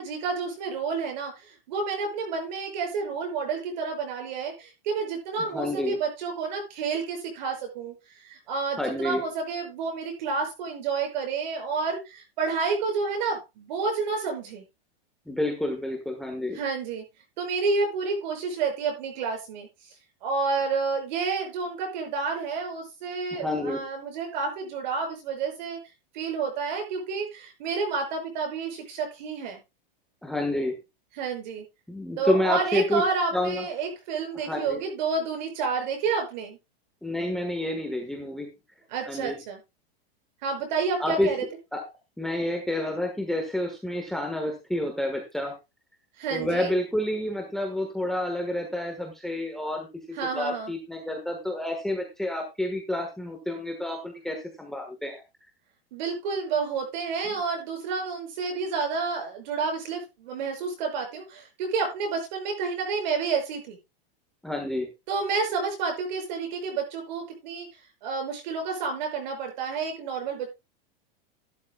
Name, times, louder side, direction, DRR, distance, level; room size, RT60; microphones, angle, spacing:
voice 1, 0.0-14.7 16.5-17.1 17.4-19.7 20.2-25.8 26.1-29.6 31.2-31.7 32.2-36.6 38.9-39.6 40.4-41.4 46.2-46.7 50.2-50.7 55.9-63.8 65.1-67.7 68.0-70.5, right 4 dB, 50° right, 3 dB, 6.1 m, -30 dB
voice 2, 5.4-6.0 8.8-9.2 15.3-16.6 23.3-23.8 30.2-30.7 31.9-33.0 33.3-33.6 34.4-34.8 37.0-38.5 39.0-39.4 41.0-41.3 41.7-41.8 42.2-45.6 46.3-55.2 64.4-64.9, left 1 dB, ahead, 3 dB, 1.2 m, -29 dB
14.0 x 12.0 x 2.2 m, 0.24 s
supercardioid pair, 175°, 29 cm